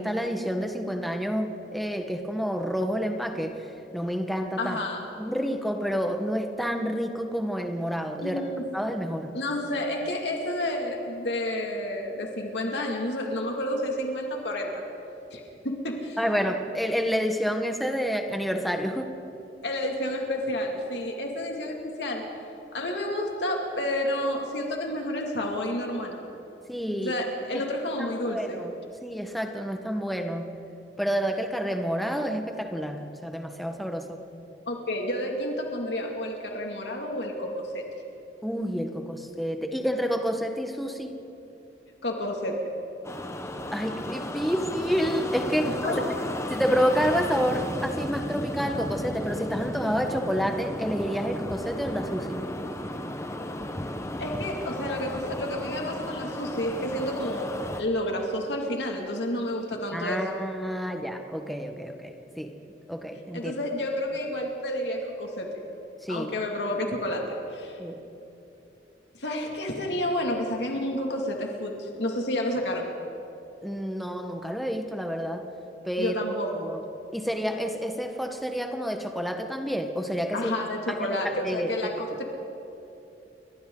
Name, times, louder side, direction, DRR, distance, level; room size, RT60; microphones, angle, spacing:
voice 1, 0.0-3.6 3.9-4.8 5.2-8.4 8.7-9.3 16.2-19.2 26.7-27.2 27.5-27.6 28.0-28.7 29.0-30.5 31.0-34.2 38.4-41.2 43.7-45.7 46.0-46.1 46.5-52.4 59.9-62.5 62.9-63.5 66.0-66.3 67.8-68.0 73.6-75.5 75.8-76.2 76.6-76.8 77.1-80.5 80.9-81.0 81.2-81.7, equal, ahead, 4 dB, 1.4 m, -29 dB
voice 2, 4.6-5.1 8.2-8.6 9.3-14.7 15.3-16.2 19.6-22.2 22.7-26.2 27.0-28.6 34.7-37.8 42.0-42.6 45.6-46.0 54.2-57.5 57.8-60.2 63.3-65.6 66.1-67.8 69.2-72.9 76.0-76.6 80.3-82.2, left 1 dB, 80° left, 1 dB, 2.5 m, -30 dB
sound 1, 43.0-57.8, left 1 dB, 15° left, 1.1 m, -34 dB
29.0 x 23.0 x 3.9 m, 2.8 s
head